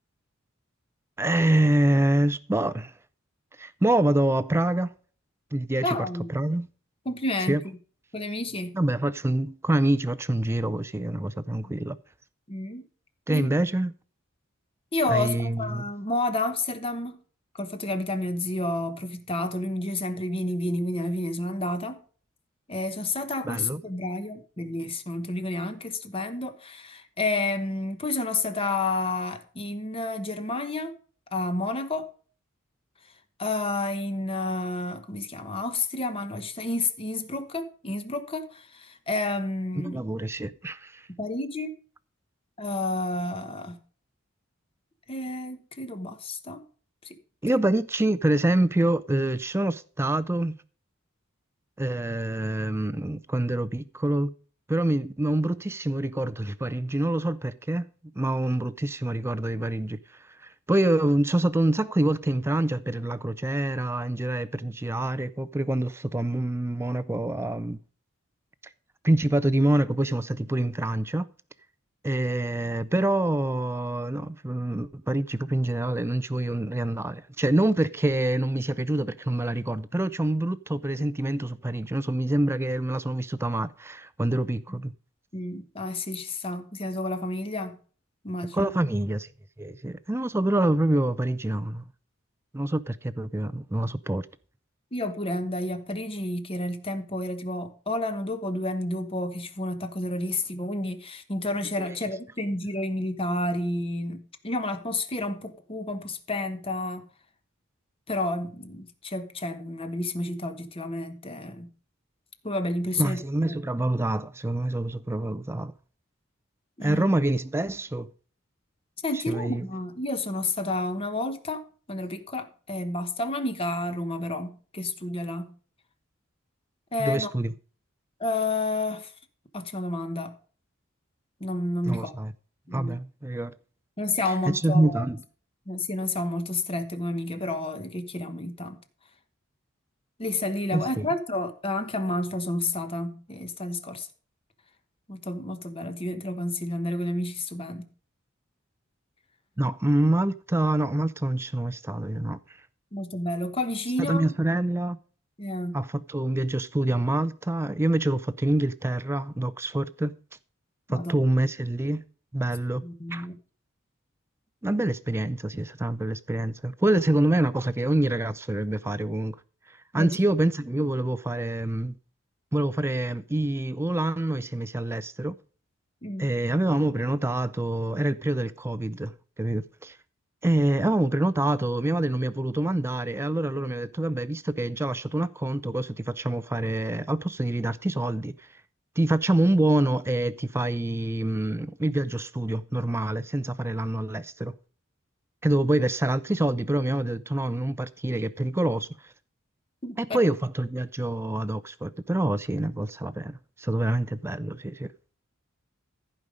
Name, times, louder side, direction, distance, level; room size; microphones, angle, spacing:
voice 1, 1.2-2.9 3.6-4.9 5.5-6.0 6.3-6.7 7.5-7.6 8.7-12.0 13.3-13.9 15.1-15.9 23.4-23.8 39.8-41.0 47.4-50.6 51.8-54.3 54.7-57.9 58.2-60.0 60.4-67.8 69.0-71.3 72.0-84.9 88.5-89.3 89.6-91.8 92.5-94.3 101.8-102.0 113.0-115.7 116.8-118.1 119.1-119.7 127.0-127.5 131.9-132.3 132.7-133.5 134.5-135.2 140.7-141.1 149.6-152.4 154.0-155.0 155.7-160.1 160.9-162.0 162.3-162.8 163.1-163.3 164.6-169.4 169.7-172.0 172.5-175.3 176.2-180.0 180.4-188.5 189.0-194.5 195.4-198.9 200.0-204.9, right 1 dB, 10° right, 0.4 m, -26 dB
voice 2, 5.8-6.3 7.1-7.8 8.1-8.7 11.6-11.7 12.5-12.8 13.3-13.5 14.9-17.2 17.5-22.0 22.7-31.0 31.3-32.1 33.4-40.0 41.2-41.7 42.6-43.8 45.1-46.6 47.0-47.2 84.7-84.8 85.3-87.8 88.2-88.7 94.9-107.1 108.1-111.7 112.4-113.5 116.8-117.0 119.0-125.5 126.9-127.3 128.2-129.1 129.5-130.3 131.4-132.1 132.7-133.0 134.0-135.1 135.7-138.8 140.2-144.1 145.1-147.8 152.9-154.2 155.4-155.7 160.9-161.3 162.8-163.3 169.9-170.2 176.0-176.3 199.8-200.2, left 2 dB, 25° left, 1.1 m, -30 dB
15.0 x 5.2 x 5.1 m
head